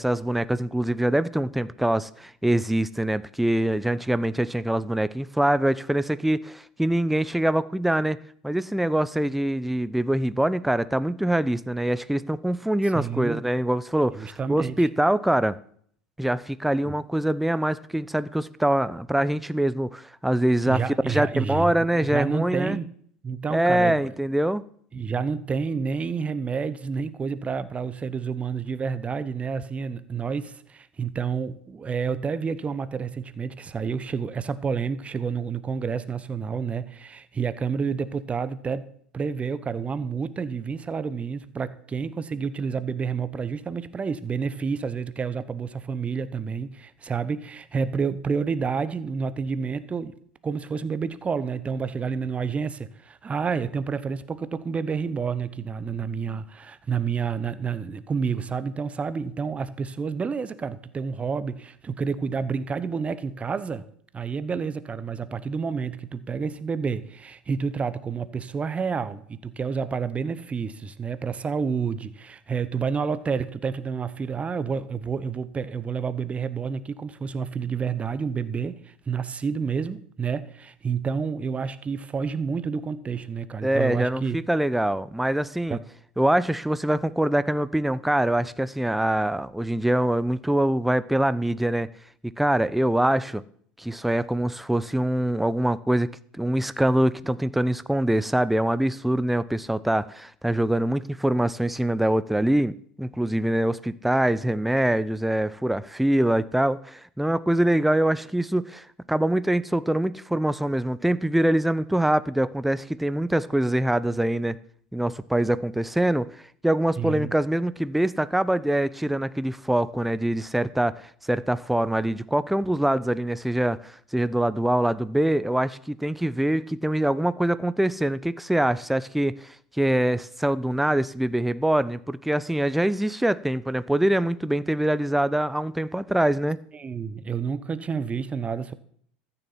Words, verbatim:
essas bonecas, inclusive, já deve ter um tempo que elas existem, né? Porque já antigamente já tinha aquelas bonecas infláveis, a diferença é que, que ninguém chegava a cuidar, né? Mas esse negócio aí de, de Bebê Reborn, cara, tá muito realista, né? E acho que eles estão confundindo as coisas, Sim, né? Igual você falou, o justamente. hospital, cara. Já fica ali uma coisa bem a mais, porque a gente sabe que o hospital, pra gente mesmo, às vezes a Já, fila já já, demora, né? Já é já não ruim, né? tem. Então, cara, É, é- entendeu? já não tem nem remédios, nem coisa para para os seres humanos de verdade, né? Assim, nós. Então, é, eu até vi aqui uma matéria recentemente que saiu, chegou, essa polêmica chegou no, no Congresso Nacional, né? E a Câmara dos Deputados até preveu, cara, uma multa de vinte salários mínimos para quem conseguir utilizar bebê remoto para justamente para isso. Benefício, às vezes quer usar para Bolsa Família também, sabe? É, pri- prioridade no atendimento como se fosse um bebê de colo, né? Então vai chegar ali numa agência. Ah, eu tenho preferência porque eu tô com um bebê reborn aqui na, na, na minha, na minha, na- na- comigo, sabe? Então, sabe? Então, as pessoas, beleza, cara, tu tem um hobby, tu querer cuidar, brincar de boneca em casa, aí é beleza, cara, mas a partir do momento que tu pega esse bebê e tu trata como uma pessoa real e tu quer usar para benefícios, né, para saúde, eh, tu vai numa lotérica, tu tá enfrentando uma filha, ah, eu vou, eu vou, eu vou, pe- eu vou levar o bebê reborn aqui como se fosse uma filha de verdade, um bebê nascido mesmo, né? Então, eu acho que foge muito do contexto, né, cara? Então, É, eu já acho não que fica legal. Mas assim, eu acho, acho que você vai concordar com a minha opinião, cara. Eu acho que assim, a- hoje em dia é muito vai pela mídia, né? E cara, eu acho que isso aí é como se fosse um, alguma coisa que um escândalo que estão tentando esconder, sabe? É um absurdo, né? O pessoal tá, tá jogando muita informação em cima da outra ali, inclusive, né, hospitais, remédios, é, fura-fila e tal. Não é uma coisa legal. Eu acho que isso acaba muita gente soltando muita informação ao mesmo tempo e viraliza muito rápido. E acontece que tem muitas coisas erradas aí, né, em nosso país acontecendo, e algumas sim, polêmicas, mesmo que besta, acaba eh, tirando aquele foco, né, de, de certa, certa forma ali, de qualquer um dos lados ali, né, seja, seja do lado A ou lado B, eu acho que tem que ver que tem alguma coisa acontecendo. O que que você acha? Você acha que, que é, saiu do nada esse bebê reborn? Porque, assim, eh, já existe há tempo, né, poderia muito bem ter viralizado há há um tempo atrás, né? sim, eu nunca tinha visto nada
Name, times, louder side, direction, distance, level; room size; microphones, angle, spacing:
voice 1, 0.0-8.2 8.4-15.6 16.2-22.8 23.5-24.7 83.6-85.8 86.2-91.9 92.4-93.4 93.8-114.6 114.9-136.6, right 1 dB, ahead, 0.5 m, -24 dB
voice 2, 12.9-13.4 14.2-14.9 16.9-17.0 20.7-22.9 23.2-24.1 24.9-38.9 39.1-50.1 50.4-63.9 64.1-84.4 85.7-85.8 117.0-117.3 136.7-138.7, right 5 dB, 25° right, 0.9 m, -29 dB
14.0 x 6.9 x 7.5 m
hypercardioid pair, 80°, 6 cm